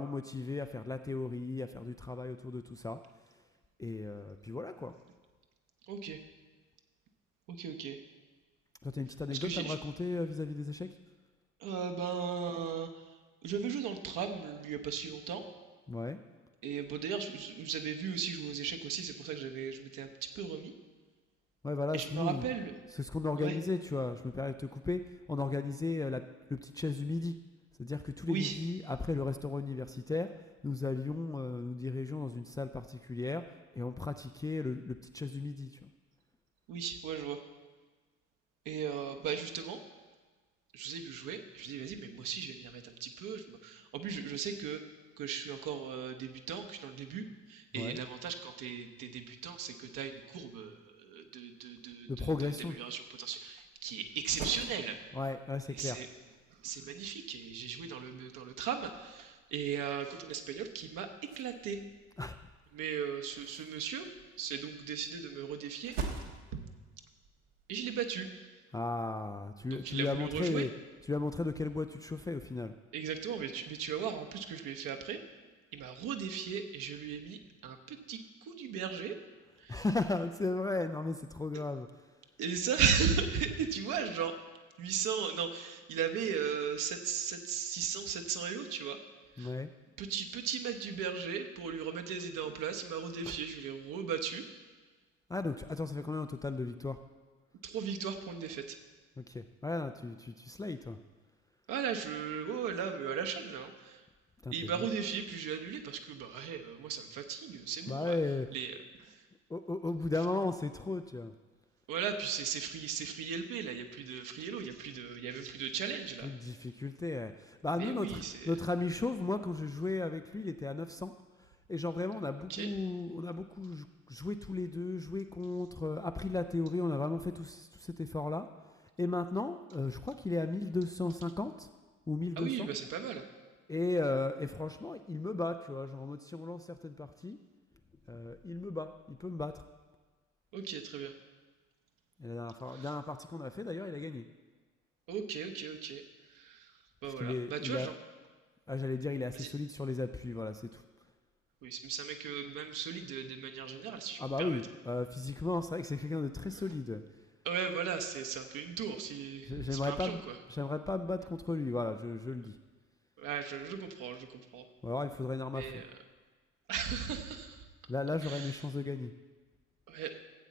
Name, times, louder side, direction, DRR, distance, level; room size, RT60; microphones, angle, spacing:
voice 1, 0.0-3.0 3.8-4.9 8.8-10.9 15.9-16.2 21.6-22.4 23.0-25.0 25.3-26.2 26.5-27.3 27.8-30.3 30.6-33.4 33.7-35.9 47.7-48.0 52.1-52.8 55.1-56.0 62.2-62.4 68.7-70.7 71.1-72.7 79.7-81.9 89.4-89.7 93.3-93.4 95.3-97.0 99.2-101.0 104.4-104.7 107.9-108.5 109.5-111.3 116.2-121.1 121.7-128.5 129.0-131.7 132.1-132.7 133.7-137.4 138.1-139.6 142.2-144.2 147.0-147.9 148.7-150.8 154.2-157.0 159.4-160.2 160.5-162.6 164.8-165.8 167.9-169.1, left 3 dB, 10° left, 7 dB, 0.4 m, -36 dB
voice 2, 5.9-6.2 7.5-8.0 9.3-9.8 11.6-13.0 13.4-15.4 16.6-20.1 20.3-20.7 21.9-22.7 23.4-23.6 28.3-28.6 36.7-37.4 38.6-39.8 40.7-44.8 45.2-55.0 55.7-56.1 56.6-61.1 61.4-61.8 62.7-64.1 64.4-65.9 66.5-66.6 67.7-68.6 69.6-70.6 72.9-75.2 75.7-79.2 79.6-79.8 81.5-81.6 82.4-84.3 84.8-89.0 89.4-89.5 90.0-94.4 97.6-98.8 101.7-104.0 104.5-108.2 108.5-109.2 111.9-116.3 117.8-118.5 122.5-122.7 132.4-133.2 140.5-141.1 142.7-142.9 145.1-146.0 146.3-146.7 147.0-147.9 149.3-149.5 151.6-154.6 156.5-156.6 157.4-160.4 163.2-164.6 165.5-165.9 166.7-167.7 168.2-168.6 169.9-170.2, right 7 dB, 60° right, 5 dB, 1.1 m, -37 dB
sound 1, 53.5-68.3, right 4 dB, 75° right, 1.5 m, -48 dB
14.5 x 8.2 x 4.1 m, 1.4 s
figure-of-eight pair, 50°, 37 cm